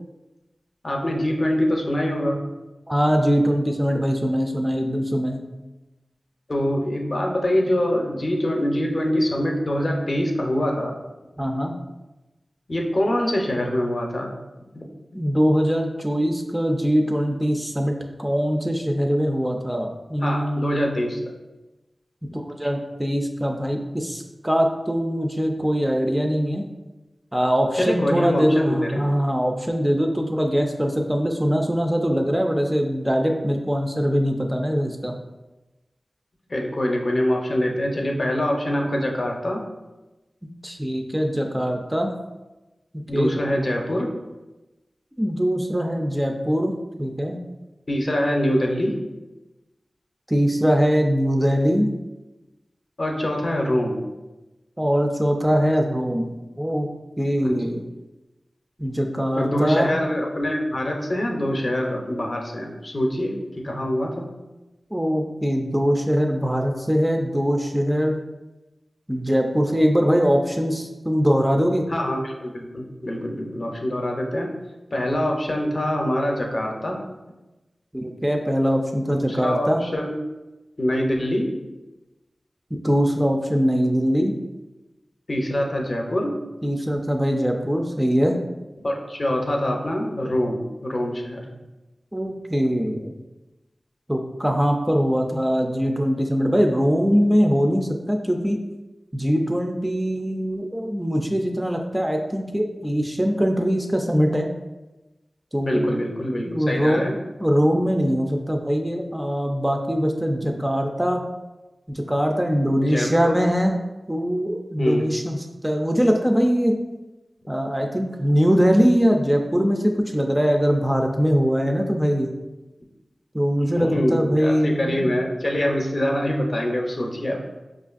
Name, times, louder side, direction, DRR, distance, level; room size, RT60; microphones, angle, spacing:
voice 1, 0.8-2.4 6.5-11.0 12.7-14.3 14.7-14.9 20.2-21.2 27.8-29.0 36.5-39.6 43.1-44.1 47.9-48.9 53.0-54.0 57.4-57.6 59.4-64.3 71.9-74.5 74.9-77.0 79.3-80.2 80.8-81.5 85.3-86.3 88.8-91.4 105.6-107.2 112.8-113.3 114.8-115.1 123.7-127.4, left 1 dB, 50° left, 1 dB, 0.6 m, -24 dB
voice 2, 2.9-5.4 11.4-11.8 15.1-21.0 22.2-26.7 27.3-35.1 40.6-42.1 43.1-43.3 45.2-47.4 50.3-51.9 54.8-56.3 56.6-56.9 57.2-57.8 58.8-59.9 64.9-68.2 69.1-71.9 77.9-79.8 82.8-84.4 86.6-88.4 92.1-93.1 94.1-98.6 99.1-104.5 105.5-106.0 106.5-107.0 107.4-111.2 111.9-113.7 114.1-115.4 115.6-116.7 117.5-122.3 123.3-125.1, equal, 10° right, 2 dB, 0.3 m, -22 dB
5.0 x 2.4 x 2.4 m, 1.1 s
wide cardioid pair, 75°, 0 cm